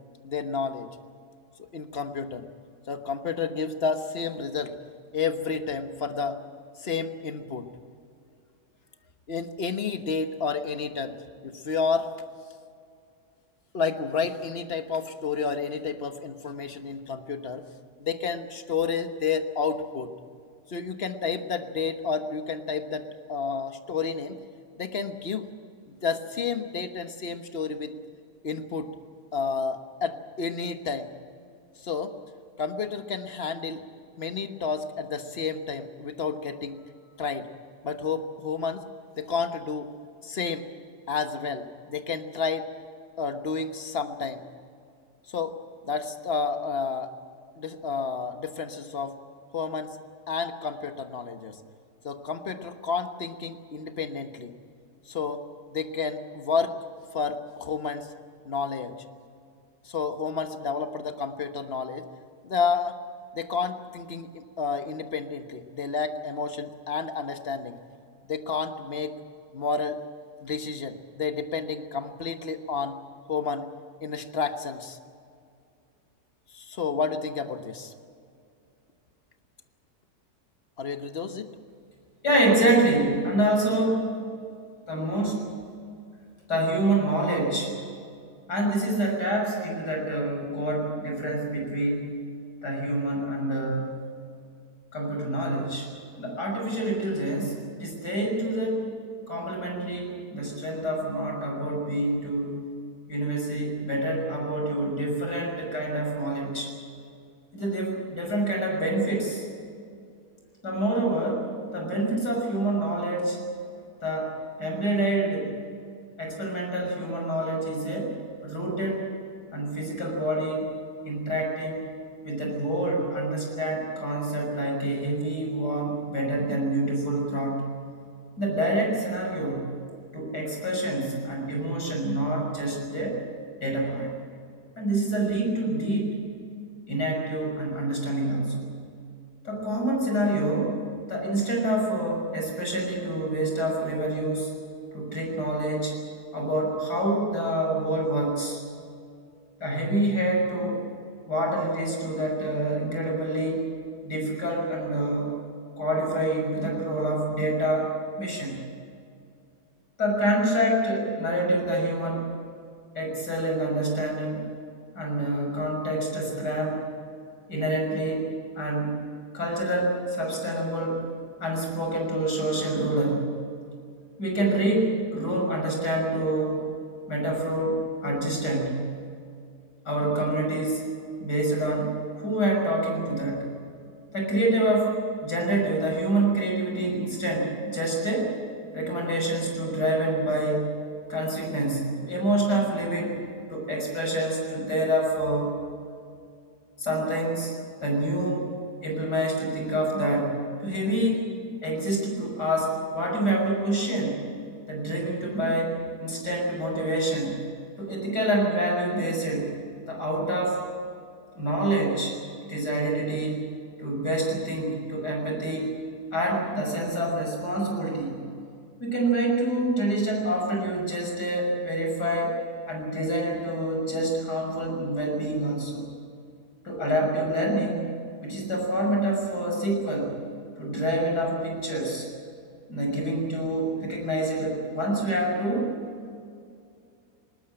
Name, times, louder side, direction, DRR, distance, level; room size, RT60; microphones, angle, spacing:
voice 1, 0.2-0.9 1.6-2.5 2.9-4.7 5.1-6.4 6.8-7.7 9.3-11.2 11.4-12.1 13.7-17.7 18.0-20.1 20.7-24.4 24.8-25.5 25.9-28.0 28.4-28.9 29.3-31.1 31.8-32.1 32.6-33.8 34.2-36.8 37.2-37.5 37.8-38.8 39.2-39.9 40.2-40.7 41.1-42.7 43.2-44.4 45.3-45.6 45.8-47.1 47.6-49.2 49.5-50.0 50.3-51.6 52.0-54.5 55.1-55.4 55.7-56.8 57.1-58.1 58.4-58.9 59.8-62.1 62.4-63.0 63.3-67.8 68.2-69.1 69.5-70.0 70.4-73.0 73.3-73.7 74.0-75.0 76.5-77.9 80.8-81.5, left 5 dB, 40° left, 8 dB, 1.3 m, -30 dB
voice 2, 82.2-84.1 84.9-85.4 86.5-87.7 88.5-92.1 92.6-93.9 94.9-95.9 96.2-98.9 99.3-102.6 103.1-106.7 107.5-109.4 110.6-111.5 111.7-113.4 114.0-114.3 114.6-115.5 116.2-118.2 118.4-119.1 119.5-120.7 121.0-121.8 122.2-127.7 128.4-129.7 130.1-133.2 133.6-134.1 134.8-136.2 136.9-138.7 139.4-140.8 141.1-144.5 144.9-145.9 146.3-148.6 149.6-150.8 151.2-153.6 154.0-155.3 155.8-157.9 158.2-158.6 160.0-162.4 162.9-164.4 164.9-166.8 167.5-168.3 168.5-169.0 169.3-171.0 171.4-173.4 174.2-176.6 177.1-178.9 179.8-180.8 181.2-183.5 184.1-185.0 185.2-188.3 188.7-190.7 191.1-193.2 193.5-195.6 196.8-197.5 197.8-198.5 198.8-201.2 201.6-204.2 204.7-207.4 207.8-209.5 209.9-210.6 211.3-212.1 212.5-213.4 213.8-215.8 216.1-218.2 218.8-222.4 222.7-225.9 226.6-227.9 228.2-230.1 230.6-232.1 232.7-235.7, right 1 dB, 85° left, 0 dB, 6.8 m, -27 dB
20.5 x 19.5 x 8.9 m, 2.4 s
omnidirectional pair, 1.7 m